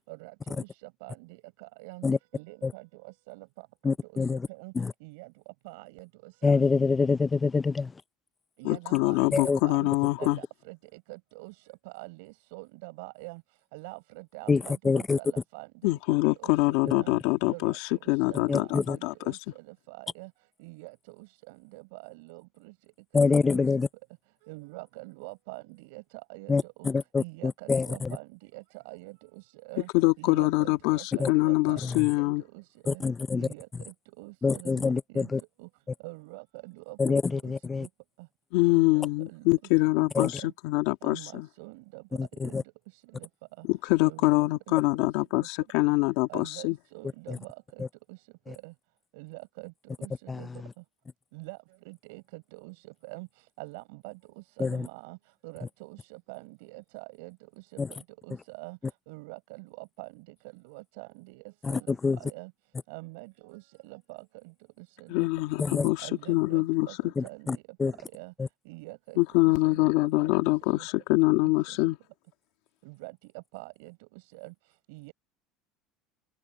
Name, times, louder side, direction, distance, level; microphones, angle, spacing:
voice 1, 0.1-2.1 2.3-3.5 3.9-4.7 5.0-5.3 5.6-6.7 8.6-9.9 10.2-11.5 11.8-13.4 13.7-17.2 17.5-20.3 20.6-22.7 23.1-23.3 23.5-23.7 24.5-26.0 26.3-26.9 27.2-29.9 30.2-31.9 32.2-33.0 33.3-35.3 35.6-35.7 36.0-37.0 37.4-37.5 37.8-37.9 38.7-39.0 39.3-39.4 40.0-40.1 40.4-40.5 41.0-42.0 42.4-42.6 43.1-43.3 43.6-43.7 44.0-44.3 44.7-44.8 45.0-45.1 45.4-45.5 46.3-48.2 48.6-48.7 49.2-49.7 50.0-50.5 51.3-51.6 51.8-53.3 53.6-55.2 55.4-57.4 57.7-57.8 58.2-58.8 59.1-60.2 60.5-61.4 61.7-62.5 62.9-64.2 64.8-65.3 66.0-67.6 68.1-68.3 68.7-70.9 71.4-71.5 71.8-71.9 72.8-74.5 74.9-75.1, right 28 dB, 80° right, 7.8 m, -45 dB
voice 2, 3.8-4.5 4.7-4.9 6.4-7.9 9.3-9.6 14.5-15.2 18.5-19.0 23.1-23.9 26.5-28.1 31.2-31.3 31.8-32.1 32.9-33.5 34.4-35.4 37.0-37.9 40.1-40.3 42.2-42.6 47.3-47.4 47.8-47.9 48.5-48.6 50.3-50.7 54.6-54.9 57.8-57.9 61.6-62.2 65.6-65.9 67.2-67.9 68.4-68.5, left 4 dB, 20° left, 0.5 m, -26 dB
voice 3, 8.6-10.4 15.8-19.4 29.9-32.4 38.5-41.5 43.7-46.8 65.1-66.9 69.2-72.0, left 22 dB, 75° left, 2.0 m, -25 dB
supercardioid pair, 115°, 0 cm